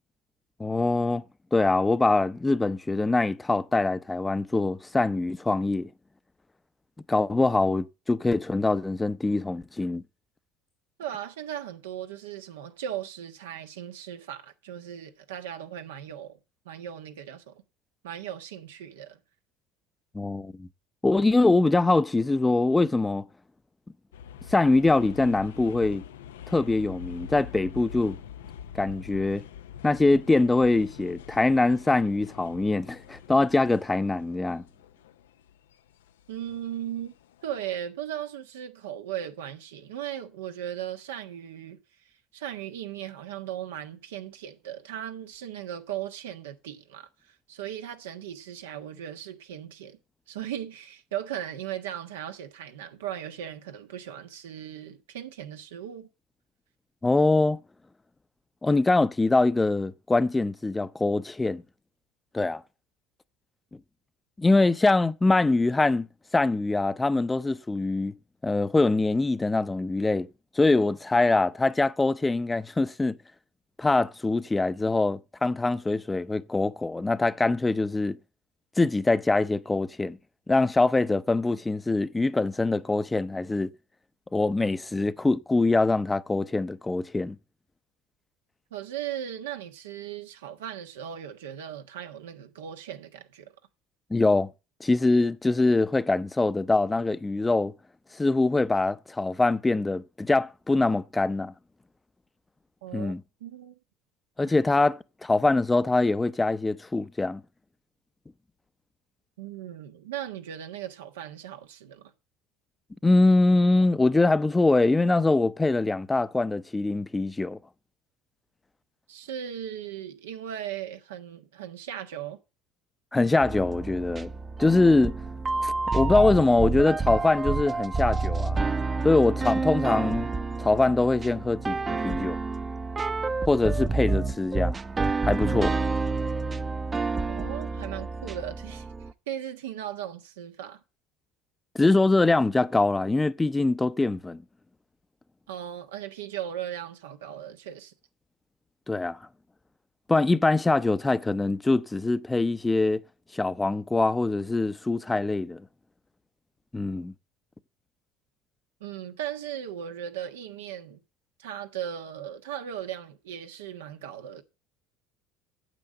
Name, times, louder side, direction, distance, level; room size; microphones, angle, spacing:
voice 1, 0.6-1.2 1.5-5.9 7.1-10.0 20.1-20.7 21.0-23.3 24.5-26.0 26.5-28.2 28.7-29.4 29.8-34.6 57.0-57.6 58.6-61.6 62.3-62.6 64.4-66.1 66.3-68.1 68.4-70.3 70.6-73.2 73.8-78.2 78.8-80.2 80.5-83.7 84.3-87.4 94.1-94.5 94.8-97.7 98.1-101.5 102.9-103.2 104.4-107.4 113.0-117.6 123.1-124.3 124.6-125.1 125.6-128.6 129.0-130.3 130.6-132.4 133.5-134.8 135.2-135.7 141.7-144.4 148.9-149.2 150.1-153.0 153.3-155.6 156.7-157.1, left 2 dB, 15° left, 0.6 m, -23 dB
voice 2, 11.0-16.4 16.6-17.6 18.0-19.2 36.3-37.1 37.4-41.8 42.0-50.0 50.3-56.1 88.7-93.5 102.8-103.1 103.4-103.8 104.4-104.6 109.4-112.1 119.1-122.4 137.3-138.9 139.3-140.8 145.5-147.9 158.8-161.0 161.4-164.4, right 10 dB, 90° right, 1.4 m, -37 dB
sound 1, 24.1-37.7, left 9 dB, 90° left, 0.5 m, -45 dB
sound 2, 123.4-139.1, right 3 dB, 25° right, 0.7 m, -29 dB
9.1 x 7.7 x 7.7 m
hypercardioid pair, 85°, 0 cm